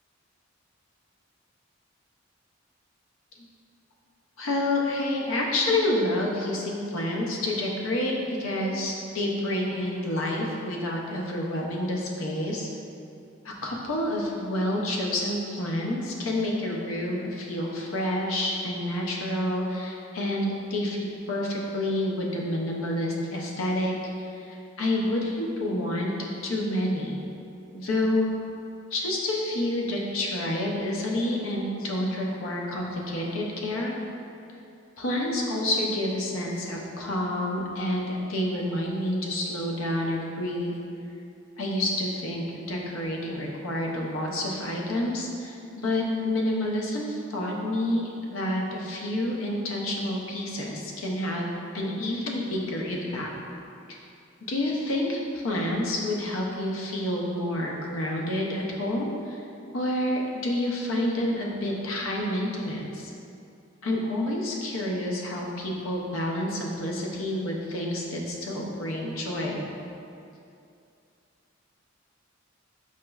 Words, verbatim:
Well, I actually love using plants to decorate because they bring in life without overwhelming the space. A couple of well chosen plants can make a room feel fresh and natural, and they fit perfectly with the minimalist aesthetic. I wouldn't want too many, though just a few that thrive easily and don't require complicated care. Plants also give a sense of calm and they remind me to slow down and breathe. I used to think decorating required lots of items, but minimalism taught me that a few intentional pieces can have an even bigger impact. Do you think plants would help you feel more grounded at home? Or do you find them a bit high maintenance? I'm always curious how people balance simplicity with things that still bring joy.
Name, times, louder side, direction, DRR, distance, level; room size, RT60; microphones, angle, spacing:
voice 1, 4.4-12.7 13.4-23.9 24.2-26.1 26.4-27.2 27.7-28.3 28.9-33.9 35.0-40.7 41.6-53.3 53.9-54.0 54.5-59.4 59.7-63.1 63.8-69.6, left 1 dB, 80° left, -1 dB, 0.5 m, -28 dB
4.3 x 2.9 x 2.3 m, 2.5 s
head